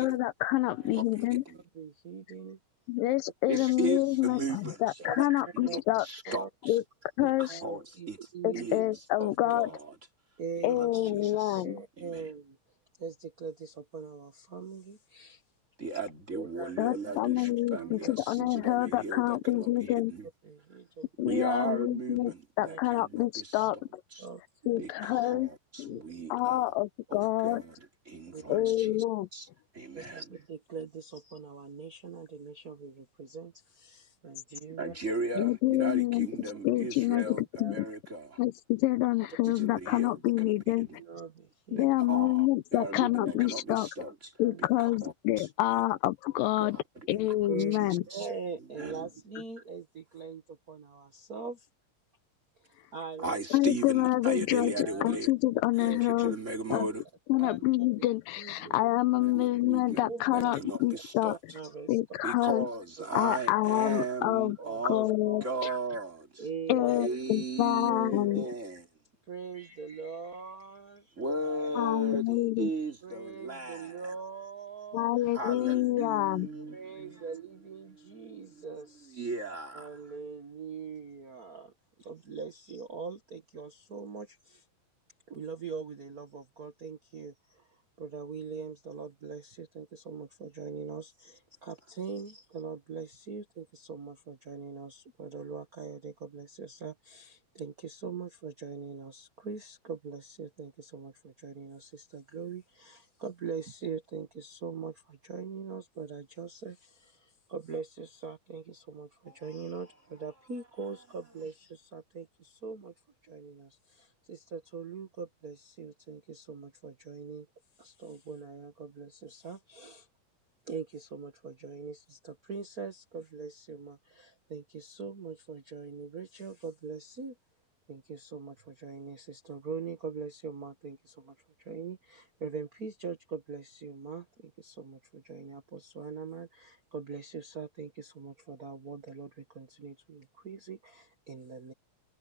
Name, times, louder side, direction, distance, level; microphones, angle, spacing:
voice 1, 0.0-1.4 2.9-6.1 6.7-6.8 7.2-7.6 8.4-9.7 10.6-11.8 16.8-20.1 21.2-24.0 24.7-25.5 25.8-26.0 26.3-27.6 28.5-29.3 35.4-36.3 36.6-37.9 38.4-40.9 41.7-43.9 44.4-46.8 47.1-48.0 53.5-56.4 56.7-56.9 57.3-61.3 61.9-62.7 63.1-64.6 64.8-65.7 66.7-68.5 71.8-72.7 74.9-76.5, left 17 dB, 85° left, 2.3 m, -27 dB
voice 2, 0.6-1.6 3.5-6.8 7.4-8.2 8.5-9.9 10.7-11.6 12.0-12.3 15.8-20.3 21.2-23.6 24.1-24.2 24.8-26.7 27.1-29.0 29.3-29.5 29.7-30.4 34.8-38.4 39.4-41.0 41.8-44.3 44.6-45.5 46.6-47.5 47.8-48.3 48.8-49.1 53.2-55.3 55.8-57.0 57.4-57.5 58.6-58.7 59.2-60.0 60.3-61.4 62.2-65.1 65.4-66.4 66.8-68.8 69.5-69.7 71.1-74.0 75.3-77.2 77.8-78.7 79.1-79.9 109.3-109.4, right 3 dB, 20° right, 3.4 m, -37 dB
voice 3, 1.5-2.6 5.0-5.2 5.6-5.8 6.3-6.5 7.2-8.7 9.4-9.6 10.4-12.6 13.0-15.4 16.3-17.3 17.8-18.1 20.4-21.1 22.6-22.8 23.6-23.7 24.2-24.9 25.9-26.0 27.1-27.2 28.3-28.7 29.9-34.9 36.7-36.8 37.6-37.8 39.5-39.6 41.0-41.9 43.3-43.4 44.4-44.6 47.5-51.7 52.6-53.4 54.2-55.3 55.5-56.1 56.6-57.0 57.4-57.6 58.0-58.1 58.4-58.8 60.0-60.7 60.9-61.0 61.5-62.0 62.4-62.5 63.0-63.1 63.8-64.1 64.6-64.8 65.2-65.6 66.4-67.4 67.8-68.5 69.3-71.1 71.3-71.8 73.0-75.1 75.3-75.7 76.7-81.7 82.0-84.6 85.3-112.9 113.2-117.5 117.8-120.1 120.7-127.4 127.9-141.7, right 5 dB, 60° right, 0.9 m, -42 dB
omnidirectional pair, 4.0 m